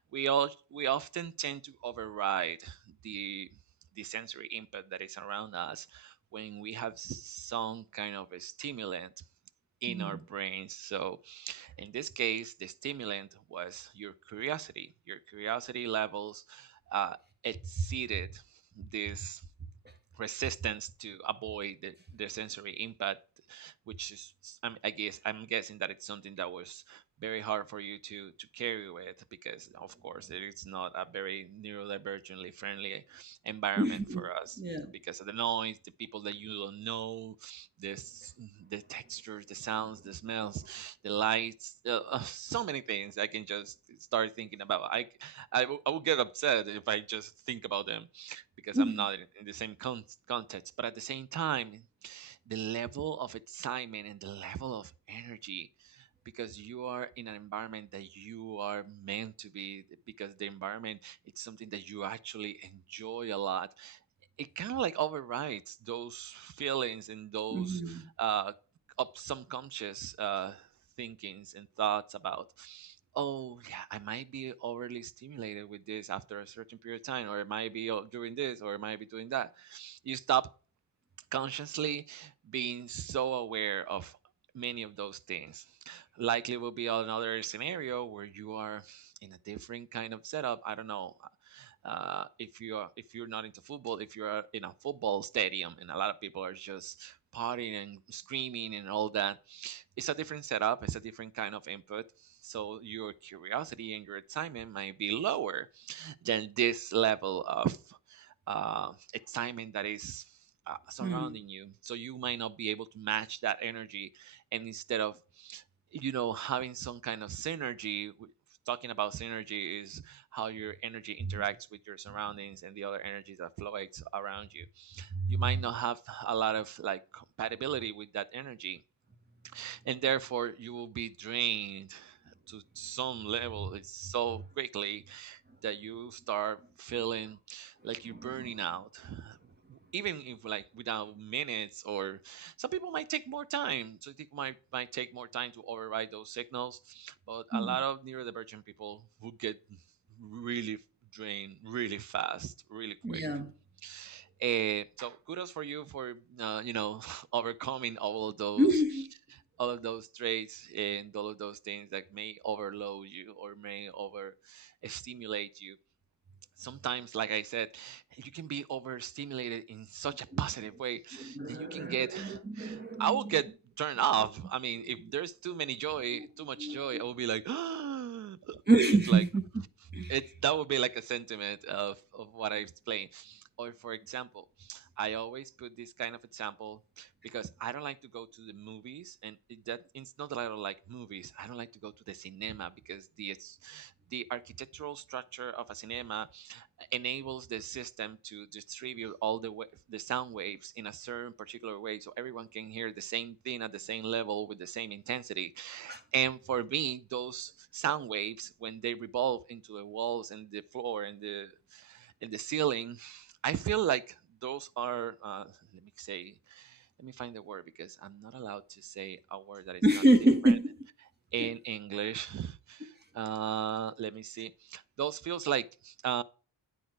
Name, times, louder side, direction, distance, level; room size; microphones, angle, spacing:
voice 1, 0.0-3.5 4.0-9.1 9.8-17.2 17.4-18.4 18.8-19.4 20.2-23.2 23.5-29.1 29.4-56.1 56.3-59.8 60.2-64.0 64.4-68.5 69.0-70.7 71.0-80.5 81.3-84.2 84.5-109.0 109.3-110.3 110.7-115.6 115.9-118.3 118.7-128.8 129.5-139.4 139.7-149.6 150.2-150.8 151.1-153.2 153.8-158.7 159.6-165.8 166.6-178.6 179.1-179.2 180.1-219.8 220.4-220.6 221.3-226.2, right 10 dB, 45° right, 0.5 m, -36 dB
voice 2, 9.9-10.2 33.8-34.2 34.6-34.9 48.7-49.1 67.5-68.1 111.0-111.3 121.2-121.3 125.1-125.4 138.1-138.5 147.5-147.8 153.0-153.5 158.6-159.1 171.2-173.2 174.8-174.9 176.1-176.3 176.6-177.0 178.7-179.4 179.9-180.1 205.9-206.0 219.8-220.7 221.4-221.5, right 2 dB, 25° right, 1.2 m, -28 dB
9.0 x 4.3 x 4.5 m
cardioid pair, 85°, 43 cm